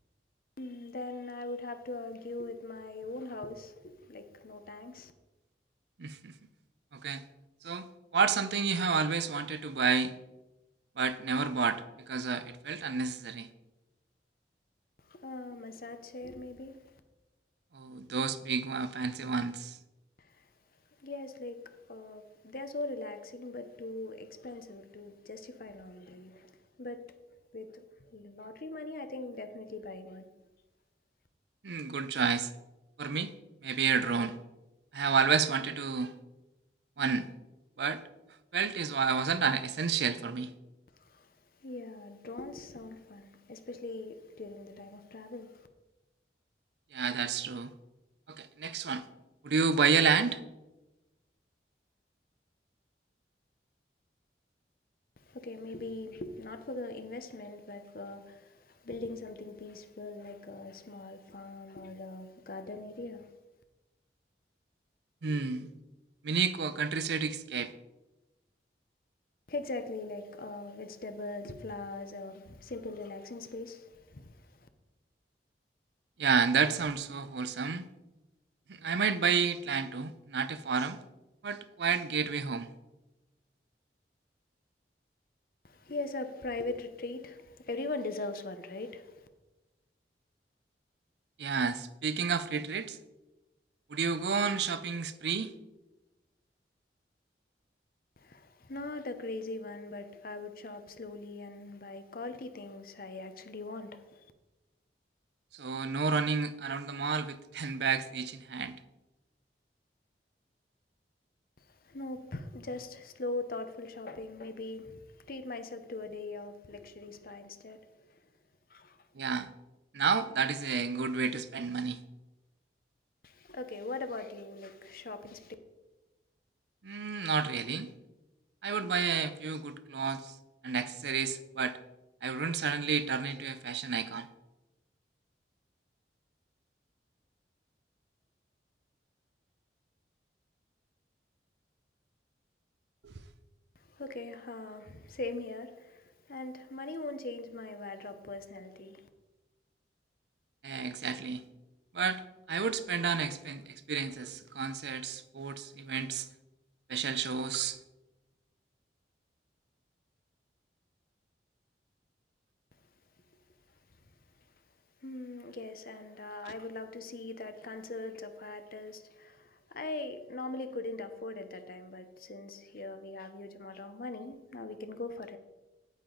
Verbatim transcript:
Mm, then I would have to argue with my own house. Like, no thanks. Okay. So, what's something you have always wanted to buy but never bought because uh, it felt unnecessary? Uh, massage chair, maybe? Oh, those big uh, fancy ones. Yes, like, uh, they're so relaxing but too expensive to justify normally. But with lottery money, I think definitely buying one. Hmm, good choice. For me, maybe a drone. I have always wanted to one, but felt is wasn't an essential for me. Yeah, drones sound fun, especially during the time of travel. Yeah, that's true. Okay, next one. Would you buy a land? Okay, maybe not for the investment, but for building something peaceful like a small farm or a garden area. Hmm. Mini co- countryside escape. Exactly, like uh, vegetables, flowers, a simple relaxing space. Yeah, and that sounds so wholesome. I might buy land too, not a farm, but quiet gateway home. Here's a private retreat. Everyone deserves one, right? Yeah, speaking of retreats, would you go on shopping spree? Not a crazy one, but I would shop slowly and buy quality things I actually want. So no running around the mall with ten bags each in hand. Nope, just slow, thoughtful shopping. Maybe treat myself to a day of luxury spa instead. Yeah, now that is a good way to spend money. Okay, what about you? Like shopping spree? Hmm, not really. I would buy a few good clothes and accessories, but I wouldn't suddenly turn into a fashion icon. Okay, uh, same here. And money won't change my wardrobe personality. Yeah, exactly. But I would spend on expen- experiences, concerts, sports, events, special shows. Hmm, yes, and uh, I would love to see that concerts of artists. I normally couldn't afford at that time, but since here we have huge amount of money, now we can go for it.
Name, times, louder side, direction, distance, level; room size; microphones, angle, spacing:
voice 1, 0.6-5.1 15.0-16.9 20.2-20.5 21.0-27.1 27.5-30.3 40.9-41.3 41.6-45.7 55.2-63.3 69.5-74.7 85.6-89.3 98.2-104.3 111.6-118.2 118.7-119.0 123.2-125.6 143.8-149.1 165.0-175.4, left 2 dB, 55° left, 0.8 m, -41 dB
voice 2, 6.0-6.3 6.9-7.2 7.6-7.9 8.1-10.1 11.0-13.5 17.7-19.8 31.6-32.5 33.0-33.3 33.6-34.4 34.9-36.1 37.0-37.3 37.8-38.0 38.5-40.5 46.9-47.7 48.3-49.0 49.4-50.4 65.2-65.7 66.2-67.7 76.2-77.8 78.8-81.0 81.4-82.7 91.4-93.0 93.9-95.5 105.5-108.8 119.2-119.5 119.9-122.0 126.8-127.9 128.6-130.3 130.6-131.8 132.2-134.3 143.0-143.1 150.6-151.4 151.9-152.2 152.5-156.3 156.9-157.8 166.4-166.5, right 5 dB, 75° right, 0.5 m, -30 dB
9.1 x 8.7 x 3.9 m
head